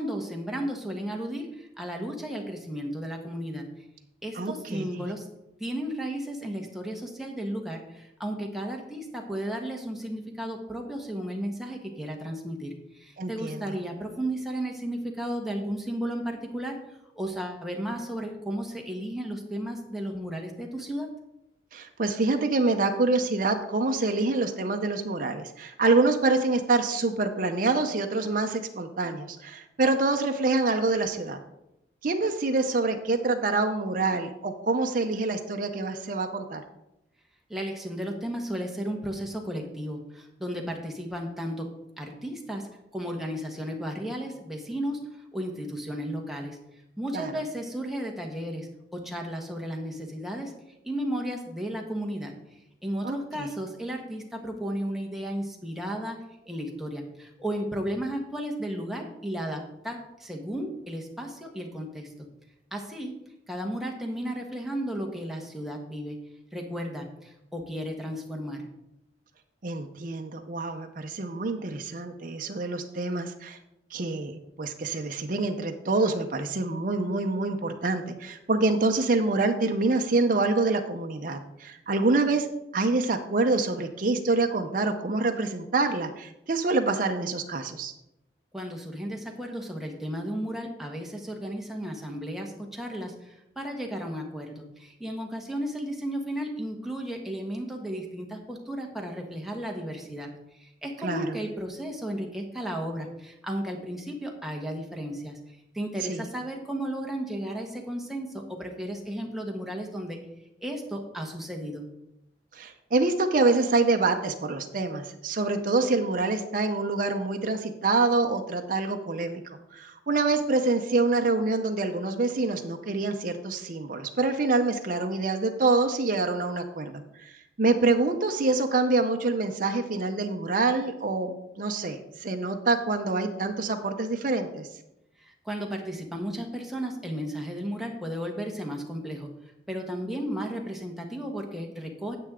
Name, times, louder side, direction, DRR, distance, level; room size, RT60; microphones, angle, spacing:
voice 1, 0.0-3.6 4.2-5.3 5.6-21.1 37.5-41.7 42.0-46.6 47.0-50.5 50.8-52.3 52.8-56.2 56.5-62.3 62.7-66.2 66.5-68.7 88.5-100.3 100.6-105.4 105.7-110.2 110.6-111.8 135.2-139.3 139.7-142.2, equal, ahead, 0 dB, 1.2 m, -34 dB
voice 2, 4.4-4.9 13.2-13.7 21.7-31.4 32.0-36.6 47.1-47.3 53.0-53.5 69.6-73.6 73.9-82.5 82.7-87.9 101.0-101.4 106.1-106.2 112.5-134.7, right 3 dB, 50° right, 5 dB, 0.7 m, -26 dB
9.7 x 7.7 x 3.7 m, 0.86 s
head